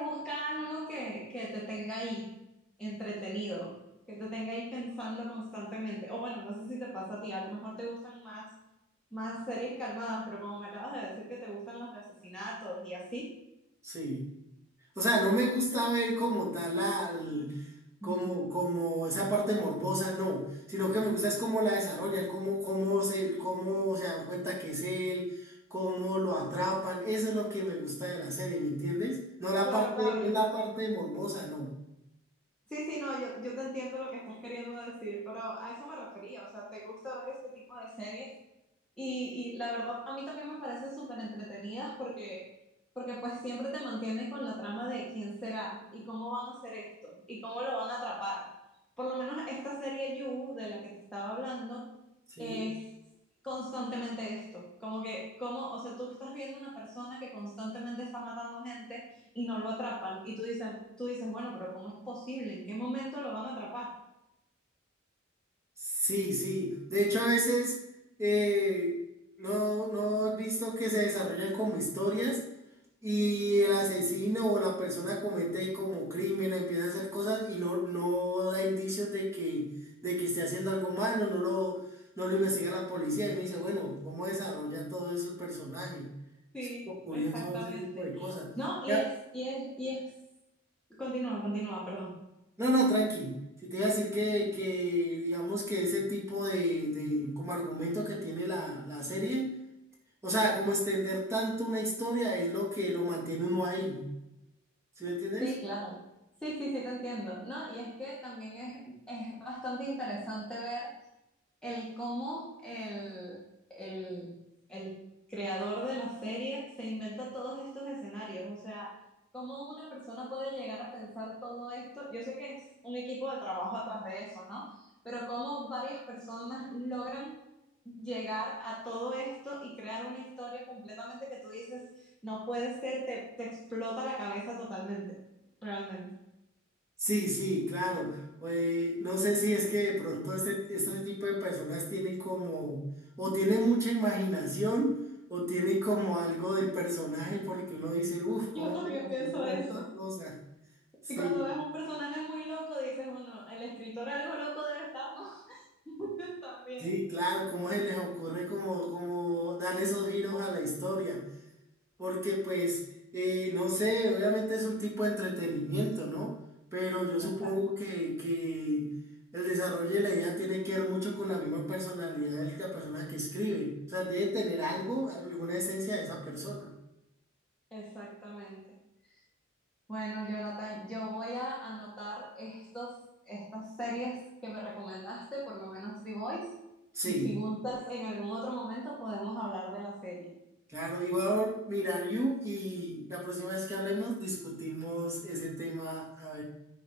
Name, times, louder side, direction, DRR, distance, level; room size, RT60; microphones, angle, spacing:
voice 1, 0.0-2.3 2.8-3.8 4.1-8.5 9.1-13.4 18.0-18.2 29.6-30.7 32.7-38.4 39.0-42.5 43.0-48.6 49.0-51.9 52.4-52.9 53.4-64.0 86.5-90.0 90.9-92.1 105.4-106.0 106.4-111.0 111.6-113.4 113.7-114.4 114.7-114.9 115.3-119.0 119.3-127.3 127.9-135.2 135.6-136.1 148.5-150.0 151.1-156.9 167.2-167.5 177.7-178.6 179.9-183.0 183.3-186.5 187.0-190.4, equal, 5° left, -6 dB, 1.9 m, -38 dB
voice 2, 13.8-14.2 15.0-17.6 18.0-31.7 52.4-52.6 65.8-67.8 68.2-69.0 69.4-72.4 73.0-79.7 80.0-81.8 82.2-86.1 87.0-88.5 88.9-89.0 92.6-99.5 100.2-104.1 105.0-105.5 137.0-142.8 143.2-145.0 145.3-149.6 150.0-150.4 151.2-151.4 156.8-161.2 162.0-162.8 163.1-166.3 166.7-168.9 169.3-176.7 186.9-187.3 190.7-196.4, equal, 15° right, -4 dB, 2.3 m, -31 dB
9.7 x 4.1 x 5.0 m, 0.88 s
head